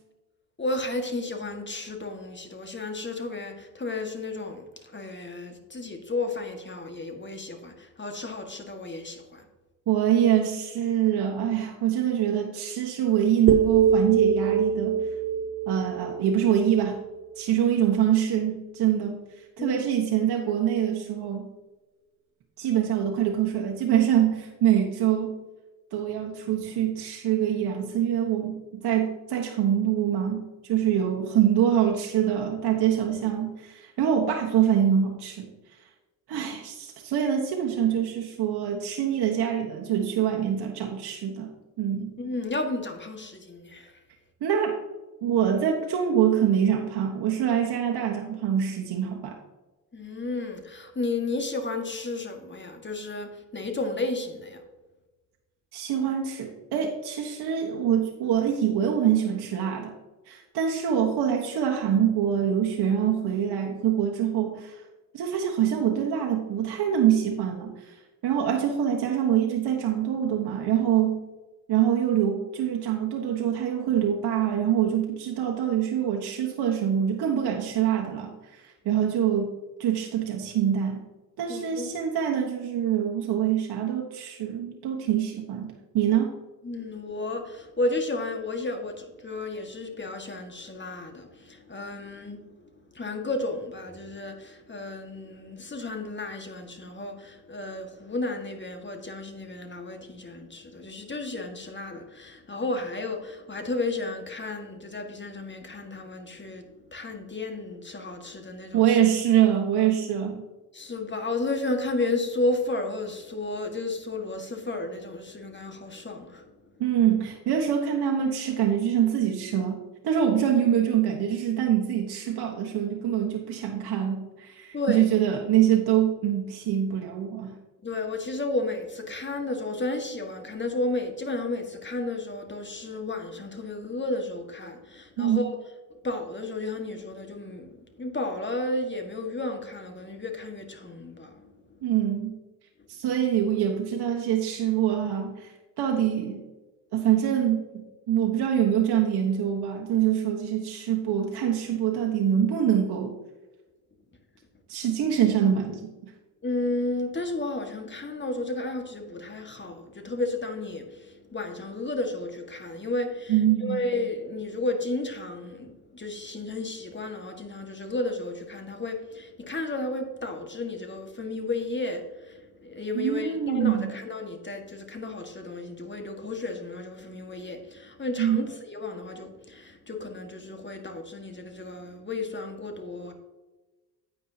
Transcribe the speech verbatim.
我还挺喜欢吃东西的，我喜欢吃特别特别是那种，呃，自己做饭也挺好，也我也喜欢，然后吃好吃的我也喜欢。我也是，哎呀，我真的觉得吃是唯一能够缓解压力的，呃，也不是唯一吧，其中一种方式，真的，特别是以前在国内的时候，基本上我都快流口水了，基本上每周都要出去吃个一两次，因为我在在成都嘛，就是有很多好吃的大街小巷，然后我爸做饭也很好吃。唉，所以呢，基本上就是说，吃腻了家里的，就去外面找找吃的。嗯，嗯，要不你长胖十斤呢？那我在中国可没长胖，我是来加拿大长胖十斤，好吧？嗯，你你喜欢吃什么呀？就是哪种类型的呀？喜欢吃，哎，其实我我以为我很喜欢吃辣的，但是我后来去了韩国留学，然后回来回国之后，我就发现好像我对辣的不太那么喜欢了。然后，而且后来加上我一直在长痘痘嘛，然后，然后又留，就是长了痘痘之后它又会留疤，然后我就不知道到底是因为我吃错了什么，我就更不敢吃辣的了，然后就就吃的比较清淡。但是现在呢，就是无所谓，啥都吃，都挺喜欢的。你呢？嗯，我我就喜欢，我喜我主主要也是比较喜欢吃辣的，嗯，反正各种吧，就是嗯，四川的辣也喜欢吃，然后呃，湖南那边或者江西那边的辣我也挺喜欢吃的，就是就是喜欢吃辣的。然后我还有我还特别喜欢看，就在 B 站上面看他们去探店吃好吃的那种视我也是，我也是。是吧？我特别喜欢看别人嗦粉儿或者嗦就是嗦螺蛳粉儿那种视频，感觉好爽啊！嗯，有的时候看他们吃，感觉就像自己吃了。但是我不知道你有没有这种感觉，就是当你自己吃饱的时候，你根本就不想看了，你就对，觉得那些都嗯吸引不了我。对，我其实我每次看的时候，虽然喜欢看，但是我每基本上每次看的时候都是晚上特别饿的时候看，然后嗯。饱的时候就像你说的，就嗯你饱了也没有欲望看了，可能越看越撑吧。嗯，所以我也不知道这些吃播哈，到底，呃反正我不知道有没有这样的研究吧，就是说这些吃播看吃播到底能不能够是精神上的满足。嗯，但是我好像看到说这个爱好其实不太好，就特别是当你晚上饿的时候去看，因为因嗯为你如果经常就是形成习惯了，然后经常就是饿的时候去看，它会你看的时候它会导致你这个分泌胃液，因为因为大脑在嗯看到你在就是看到好吃的东西，你就会流口水什么的，然后就会分泌胃液，嗯，长嗯。此以往的话就就可能就是会导致你这个这个胃酸过多，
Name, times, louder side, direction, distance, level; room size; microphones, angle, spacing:
voice 1, 0.6-9.5 19.6-19.8 42.0-44.0 49.9-54.6 81.5-81.9 86.6-92.4 92.9-109.0 110.7-116.5 124.7-125.1 127.8-135.6 136.0-141.8 156.4-163.3 163.6-183.1, left 2 dB, 25° left, 1.7 m, -33 dB
voice 2, 9.9-15.0 15.7-17.0 17.4-21.5 22.6-25.3 25.9-35.5 36.3-42.1 44.4-44.8 45.2-49.4 55.7-60.0 60.3-64.8 65.1-68.0 68.2-71.2 71.7-79.5 79.8-81.0 81.4-86.3 108.7-110.4 116.8-119.8 120.0-127.5 135.2-135.4 141.8-142.3 142.9-145.5 145.8-146.4 146.9-147.6 148.1-153.1 154.7-155.9 163.3-163.8 172.9-173.9 178.2-178.4, right 9 dB, 60° right, 1.3 m, -25 dB
sound 1, 13.5-17.6, right 7 dB, 30° right, 0.6 m, -25 dB
9.4 x 9.2 x 2.8 m
supercardioid pair, 55°, 44 cm